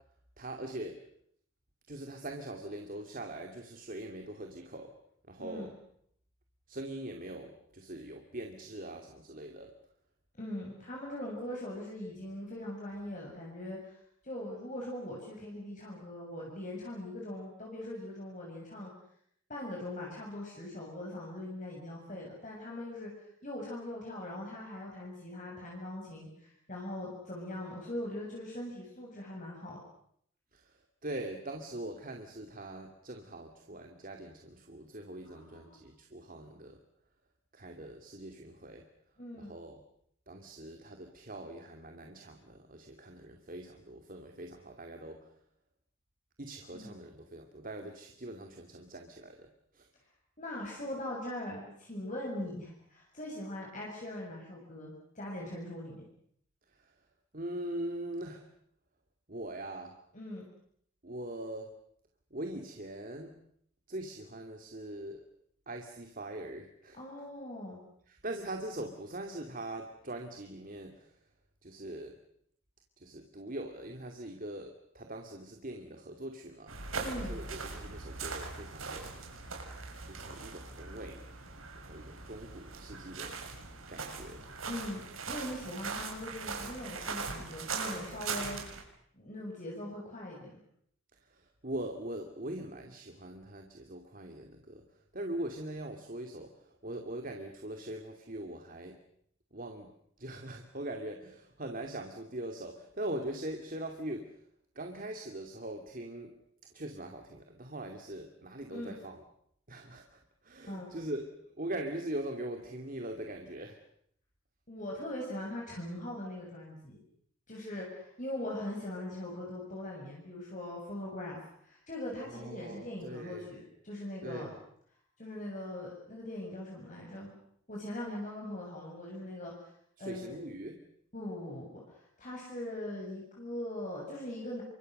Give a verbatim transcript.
他而且就是他三个小时连轴下来，就是水也没多喝几口，然后声音也没有就是有变质啊什么之类的。嗯，他们这种歌手就是已经非常专业了，感觉就如果说我去 K T V 唱歌，我连唱一个钟，都别说一个钟，我连唱半个钟吧，差不多十首，我的嗓子就应该已经要废了。但是他们就是又唱又跳，然后他还要弹吉他、弹钢琴，然后怎么样的，所以我觉得就是身体素质还蛮好的。对，当时我看的是他正好出完《加减乘除》最后一张专辑《初航》的开的世界巡回，嗯、然后当时他的票也还蛮难抢的，而且看的人非常多，氛围非常好，大家都一起合唱的人都非常多，大家都基本上全程站起来的。那说到这儿，请问你最喜欢 Ed Sheeran 哪首歌？《加减乘除》里面？嗯，我呀，嗯。我我以前最喜欢的是 I See Fire 哦，但是他这首不算是他专辑里面就是就是独有的，因为它是一个他当时是电影的合作曲嘛，所以我觉得那首歌非常的就是一种宏伟，然后一种中古世纪的感觉。嗯，因为你喜欢它就是那种感觉，那种稍微那种节奏会快一点。我我我也蛮喜欢他节奏快一点的歌，但如果现在让我说一首，我我感觉除了 Shape of You 我还忘，就我感觉很难想出第二首。但是我觉得 Shape Shape of You 刚开始的时候听确实蛮好听的，但后来就是哪里都在放，嗯、就是我感觉就是有种给我听腻了的感觉。我特别喜欢他陈浩的那个专辑。就是因为我很喜欢几首歌都都在里面，比如说 Photograph， 这个它其实也是电影合作曲，就是那个就是那个那个电影叫什么来着？我前两天刚刚跟我讨论过，就是那个水形物语。不不不不，它是一个就是一个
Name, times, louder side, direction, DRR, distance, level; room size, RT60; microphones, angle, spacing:
voice 1, 0.4-1.0 1.9-4.9 5.3-5.7 6.7-9.7 30.5-30.7 31.0-36.8 37.5-38.8 39.4-39.8 40.3-45.3 46.4-49.5 49.7-49.9 56.8-56.9 57.3-58.5 59.3-59.9 61.0-61.7 62.3-63.4 63.9-65.2 65.7-67.0 68.1-71.1 71.6-72.1 73.0-76.7 77.2-79.1 80.0-81.2 81.7-83.4 83.9-84.4 91.3-94.9 95.1-99.0 99.5-99.9 100.2-104.3 104.8-106.3 106.7-109.2 109.7-111.3 111.6-113.8 122.2-123.5 124.2-124.5 130.0-130.8, right 1 dB, 40° right, 4 dB, 2.6 m, -42 dB
voice 2, 5.4-5.7 10.4-18.9 19.5-23.1 23.4-29.8 35.2-35.7 39.2-39.6 46.7-46.9 50.4-56.0 60.1-60.5 66.9-67.8 76.9-77.4 84.6-88.6 89.1-90.6 108.7-109.0 110.6-110.9 114.7-117.0 117.5-121.4 121.6-124.5 125.2-127.4 127.7-129.7 130.0-130.4 131.1-134.6, left 1 dB, 40° left, -2 dB, 7.4 m, -41 dB
sound 1, 76.7-88.8, right 4 dB, 80° right, 6.7 m, -40 dB
29.5 x 25.0 x 6.7 m, 0.69 s
head